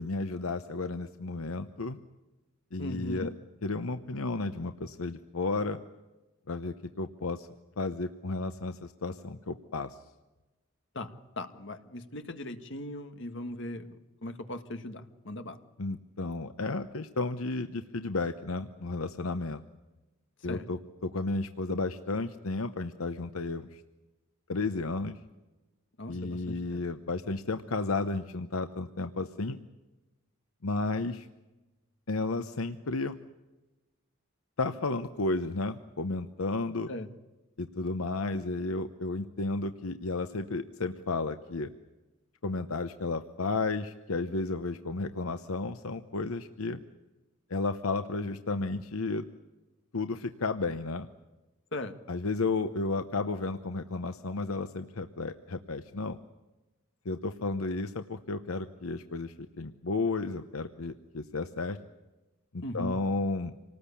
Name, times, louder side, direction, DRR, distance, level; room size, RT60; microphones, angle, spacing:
voice 1, 0.0-2.0 2.7-3.3 3.6-5.8 6.5-7.5 7.8-10.0 15.8-19.6 20.4-23.8 24.5-25.2 26.1-29.6 30.6-31.3 32.1-33.1 34.6-36.9 37.6-41.7 42.4-46.8 47.5-49.3 49.9-51.1 52.1-56.2 57.0-61.8 62.5-63.5, left 3 dB, 80° left, 9 dB, 0.9 m, -33 dB
voice 2, 2.8-3.3 10.9-14.0 14.2-15.6 20.5-20.7 26.0-26.8 36.9-37.1 51.7-51.9 62.6-63.0, left 1 dB, 60° left, 7 dB, 1.7 m, -39 dB
26.5 x 19.5 x 8.5 m, 1.1 s
head